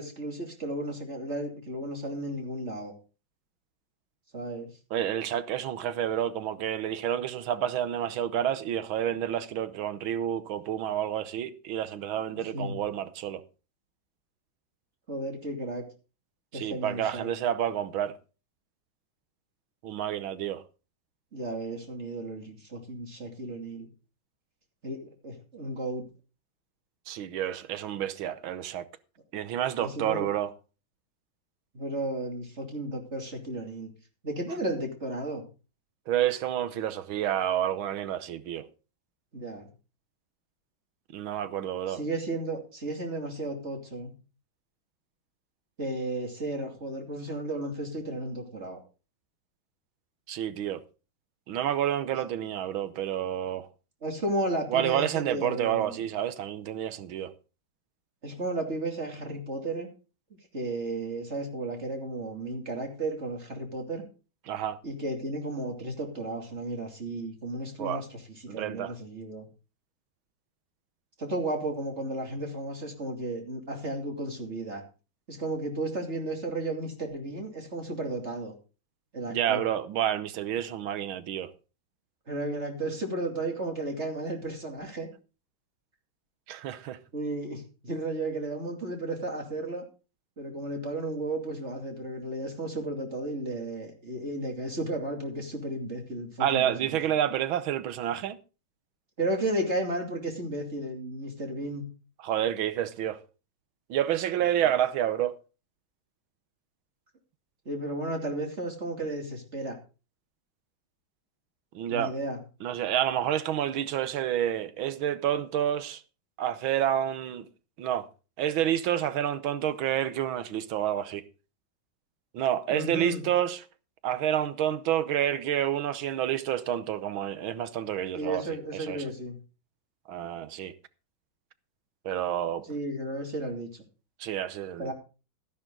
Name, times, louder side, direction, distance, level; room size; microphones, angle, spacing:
voice 1, 0.0-2.9 4.3-4.7 12.3-12.8 15.1-15.8 16.5-17.3 21.3-23.9 24.8-26.0 29.8-30.3 31.7-33.9 34.2-35.4 39.3-39.7 41.9-44.1 45.8-48.8 54.0-56.0 58.2-59.9 60.5-64.0 64.8-68.2 68.5-69.5 71.2-74.8 75.3-78.5 79.1-79.6 82.3-85.1 87.1-89.8 90.4-97.0 99.2-101.9 107.6-109.8 111.9-112.4 122.7-123.2 128.1-129.4 132.7-133.7 134.8-134.9, right 2 dB, 35° right, 2.9 m, -33 dB
voice 2, 4.9-13.4 16.5-18.2 19.8-20.6 27.1-28.9 29.3-30.5 36.1-38.7 41.1-42.0 50.3-50.8 51.5-53.7 54.7-57.3 64.5-64.8 67.8-68.0 68.5-68.9 79.3-81.5 86.5-87.0 96.4-98.4 102.2-103.2 103.9-105.4 111.7-112.1 112.6-116.0 116.4-117.5 117.8-118.1 118.4-121.2 122.3-123.6 124.0-128.4 128.8-129.0 130.1-130.7 132.0-132.7 134.2-134.9, right 11 dB, 90° right, 1.7 m, -29 dB
12.5 x 11.0 x 3.8 m
omnidirectional pair, 2.2 m